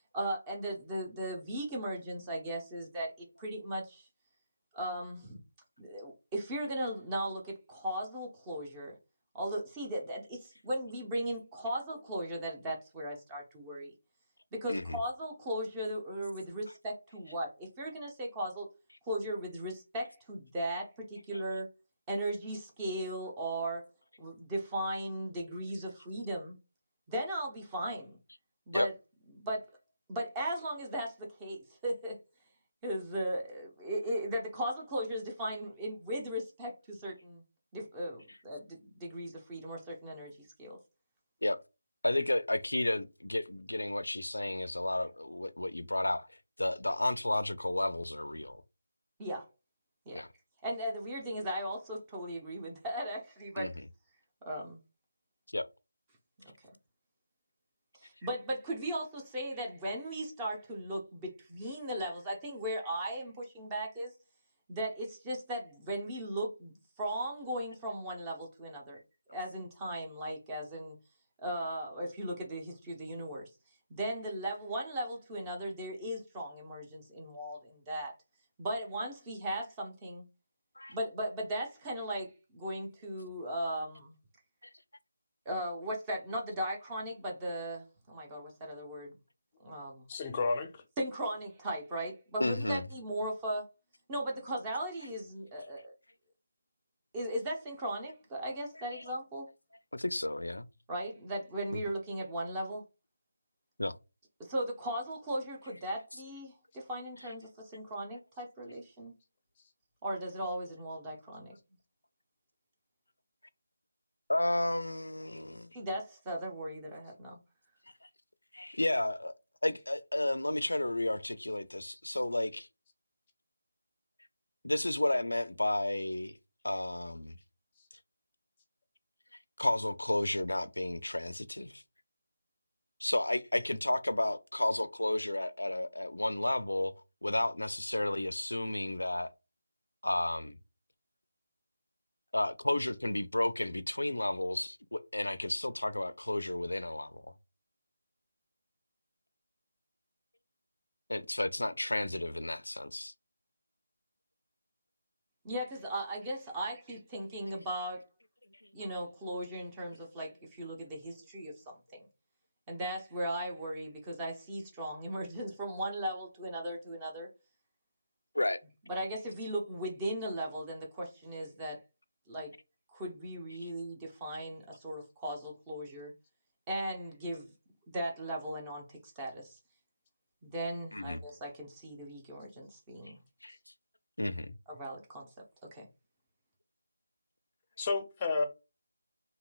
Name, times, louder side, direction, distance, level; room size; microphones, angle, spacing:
voice 1, 0.1-4.1 4.7-5.4 5.8-9.0 9.3-13.9 14.5-18.7 19.1-21.7 22.1-23.9 24.2-26.6 27.1-28.2 28.7-28.9 29.4-29.7 30.1-32.2 32.8-37.4 37.7-40.8 49.2-49.5 50.1-50.2 50.6-53.7 54.4-54.8 56.4-56.5 58.0-64.1 64.7-69.0 69.3-71.0 71.4-73.5 73.9-78.1 78.6-80.2 80.9-84.1 85.4-89.1 89.6-90.1 91.0-93.6 94.1-95.9 97.1-99.5 100.9-102.8 104.4-109.1 110.0-111.5 115.7-117.4 155.4-158.1 158.7-162.1 162.7-167.3 168.9-171.8 172.3-172.5 172.9-176.1 176.7-177.5 177.9-179.6 180.4-183.2 184.7-185.3 185.7-185.9, right 1 dB, 15° right, 0.8 m, -37 dB
voice 2, 14.7-15.0 28.7-28.9 41.4-41.6 42.0-46.3 46.6-48.6 50.1-50.3 53.6-53.7 55.5-55.7 80.8-81.0 92.4-92.8 98.9-99.0 99.9-100.7 101.7-101.8 103.8-103.9 114.3-115.8 118.0-118.1 118.5-119.3 119.6-122.7 124.6-126.3 126.6-127.4 129.6-131.8 133.0-136.9 137.2-139.3 140.0-140.6 142.3-147.2 151.1-153.1 168.3-168.6 173.6-173.7 180.9-181.2 183.4-183.6 184.2-184.6, left 1 dB, 85° left, 0.4 m, -32 dB
voice 3, 90.1-90.8 187.8-188.4, left 3 dB, 25° left, 0.6 m, -31 dB
3.0 x 2.8 x 2.3 m
figure-of-eight pair, 160°, 0 cm